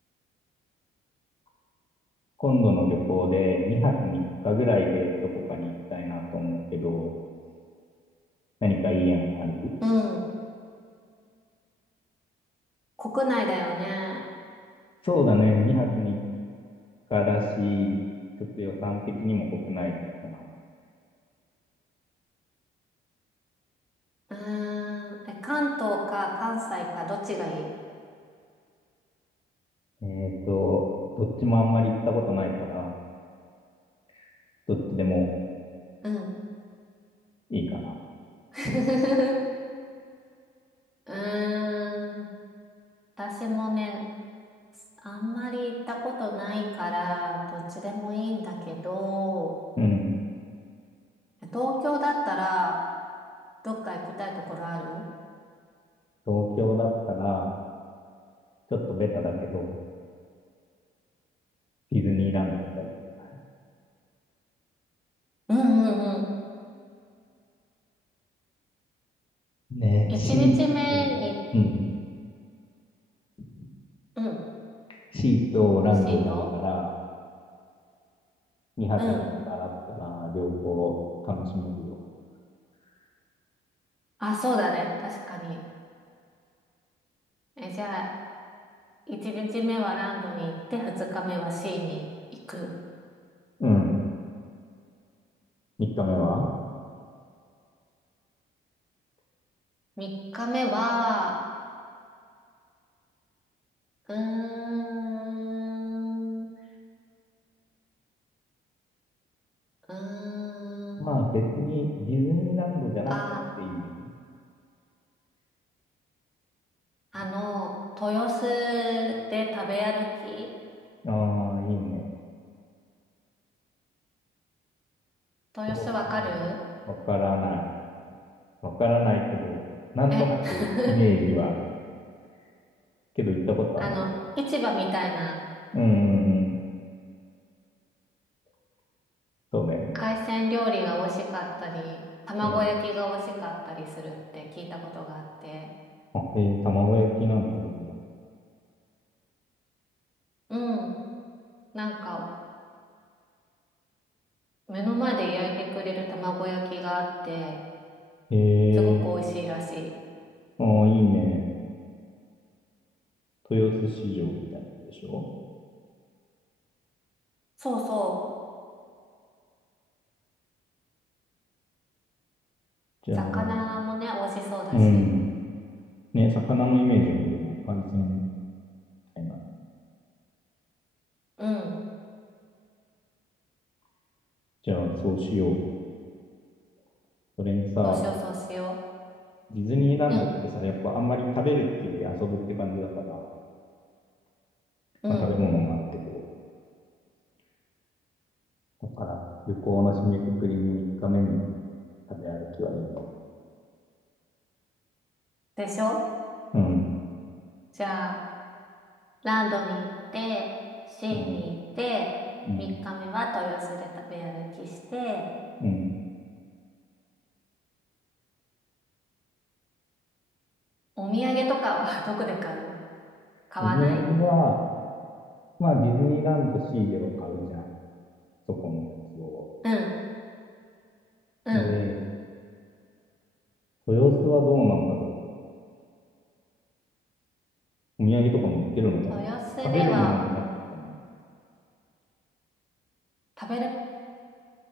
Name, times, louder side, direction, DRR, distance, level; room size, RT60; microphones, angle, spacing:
voice 1, 2.4-7.1 8.6-9.7 15.0-16.2 17.1-18.0 18.6-20.4 30.0-30.8 31.2-32.9 34.7-35.3 37.5-37.9 49.8-50.1 56.3-57.5 58.7-59.7 61.9-62.9 63.2-63.3 69.7-70.6 70.9-71.1 71.5-71.8 73.6-73.7 75.1-76.9 78.8-81.0 81.2-82.0 93.6-94.0 95.8-96.4 111.0-113.9 121.0-122.0 125.7-125.8 126.2-126.3 126.9-127.7 128.6-129.6 129.9-131.6 133.1-134.1 135.7-136.5 139.5-140.0 142.4-142.6 146.1-147.8 158.3-159.0 160.6-161.4 163.5-165.2 173.1-173.5 174.7-175.2 176.1-178.2 179.2-179.4 184.6-185.6 187.4-188.0 189.5-190.3 190.5-193.3 195.2-196.2 199.0-201.4 202.1-203.0 206.5-206.8 211.1-211.4 212.5-212.7 215.6-215.8 223.6-224.6 225.6-227.7 228.6-229.4 231.5-232.0 233.9-235.1 238.0-239.3 239.6-240.4 240.7-240.9, left 2 dB, 25° left, 0 dB, 1.6 m, -25 dB
voice 2, 9.8-10.2 13.0-14.2 24.3-27.7 36.0-36.3 38.5-39.4 41.1-42.3 43.2-44.0 45.0-49.5 51.5-52.8 53.6-55.0 65.5-66.3 70.1-71.3 74.2-74.4 76.1-76.5 79.0-79.2 84.2-85.6 87.6-88.1 89.1-92.1 92.5-92.7 100.0-101.4 104.1-106.5 109.9-112.0 113.1-113.4 117.1-117.7 118.0-120.5 125.5-126.6 130.1-131.0 133.8-134.1 134.4-135.4 139.9-145.7 150.5-151.0 151.7-152.2 154.7-157.6 158.7-159.9 167.6-168.2 173.1-174.8 181.4-181.7 187.8-188.8 190.1-190.3 195.0-195.3 205.6-206.0 207.7-208.2 209.2-209.9 210.1-210.5 210.9-212.1 212.6-215.2 221.0-222.7 223.5-224.0 229.6-229.9 231.5-231.7 239.1-240.2 243.4-243.7, left 1 dB, ahead, -4 dB, 2.6 m, -29 dB
12.0 x 5.8 x 5.8 m, 2.2 s
cardioid pair, 90°, 20 cm